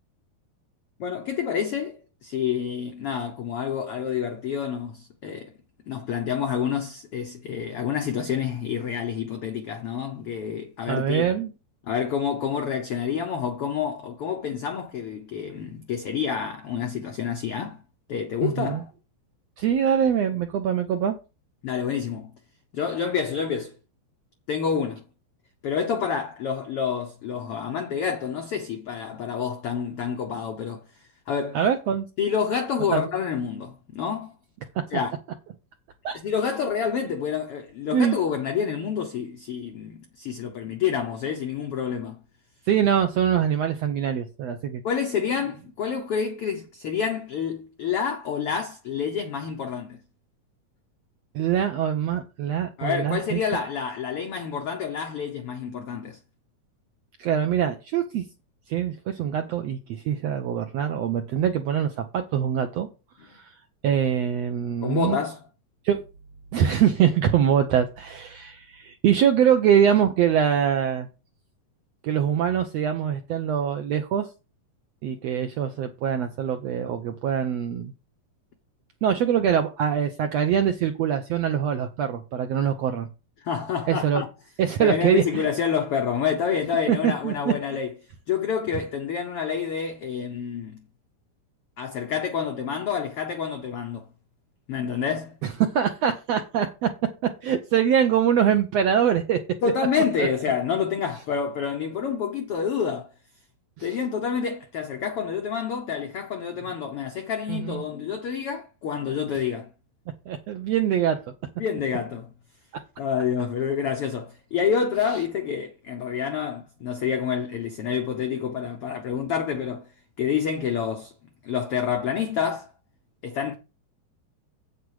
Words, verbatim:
Bueno, ¿qué te parece si, nada, como algo, algo divertido nos, eh, nos planteamos algunos, es, eh, algunas situaciones irreales, hipotéticas, ¿no? Que, a A ver qué, ver, a ver cómo, cómo reaccionaríamos o cómo, o cómo pensamos que, que- que sería una situación así, ¿ah? ¿Te, te ujú. gusta? Sí, dale, me, me copa, me copa. Dale, buenísimo. Yo, yo empiezo, yo empiezo. Tengo uno. Pero esto para los, los, los amantes de gatos, no sé si para, para vos tan, tan copado, pero a A ver, ver, con, si los gatos contame. gobernaran el mundo, ¿no? O sea, si los gatos realmente pudieran, eh, los gatos Sí, gobernarían el mundo si, si, si se lo permitiéramos, ¿eh? Sin ningún problema. sí, no, son unos animales sanguinarios, así que. ¿Cuáles serían, cuáles crees que serían l- la o las leyes más importantes? La o, ma- la, A o ver, ¿cuál las sería la, leyes. la, la ley más importante o las leyes más importantes? Claro, mira, yo si, si fuese un gato y quisiera gobernar, o me tendría que poner los zapatos de un gato, eh, Con botas. yo, con botas. Y yo creo que, digamos, que la, que los humanos, digamos, estén lo, lejos y que ellos eh, puedan hacer lo que, o que puedan. No, yo creo que la- a- eh, sacarían de circulación a los, a los perros para que no los corran. Eso lo, eso lo Sacarían de quería. circulación los perros. Bueno, está bien, está bien, es una, una buena ley. Yo creo que tendrían una ley de eh, acercate cuando te mando, alejate cuando te mando. ¿Me entendés? Serían como unos emperadores. Totalmente, o sea, no lo tengas, pero, pero ni por un poquito de duda. Serían totalmente, te acercás cuando yo te mando, te alejás cuando yo te mando, me haces cariñito Ujú. donde yo te diga, cuando yo te diga. Bien de gato. Bien de gato. Ay, Dios, pero qué gracioso. Y hay otra, viste, que en realidad no, no sería como el, el escenario hipotético para, para preguntarte, pero que dicen que los, los terraplanistas están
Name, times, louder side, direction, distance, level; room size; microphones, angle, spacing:
voice 1, 1.0-5.5 5.9-11.3 11.8-17.8 18.1-18.9 21.6-22.3 22.7-23.7 24.5-25.0 25.6-31.6 32.2-34.3 34.9-35.1 36.2-42.2 44.8-50.0 52.8-56.2 64.8-65.4 83.4-84.3 84.8-87.9 88.3-90.8 91.8-94.1 94.7-95.4 99.6-103.1 103.8-109.7 111.6-112.3 113.0-119.8 120.2-121.1 121.4-122.7 123.2-123.5, left 7 dB, 85° left, 1.3 m, -28 dB
voice 2, 10.9-11.5 18.4-18.8 19.6-21.2 31.5-32.1 32.9-33.0 34.9-35.0 36.0-36.2 37.9-38.2 42.7-44.8 51.3-53.4 57.2-58.2 58.7-62.9 63.3-63.5 63.8-65.2 65.8-66.0 66.5-71.1 72.0-74.3 75.0-77.9 79.0-83.1 83.9-84.2 84.6-85.5 86.9-87.8 95.4-96.9 97.4-99.4 100.2-100.3 103.8-104.0 107.5-107.8 110.3-111.2, right 9 dB, 75° right, 1.5 m, -23 dB
8.2 x 7.9 x 4.8 m
omnidirectional pair, 3.9 m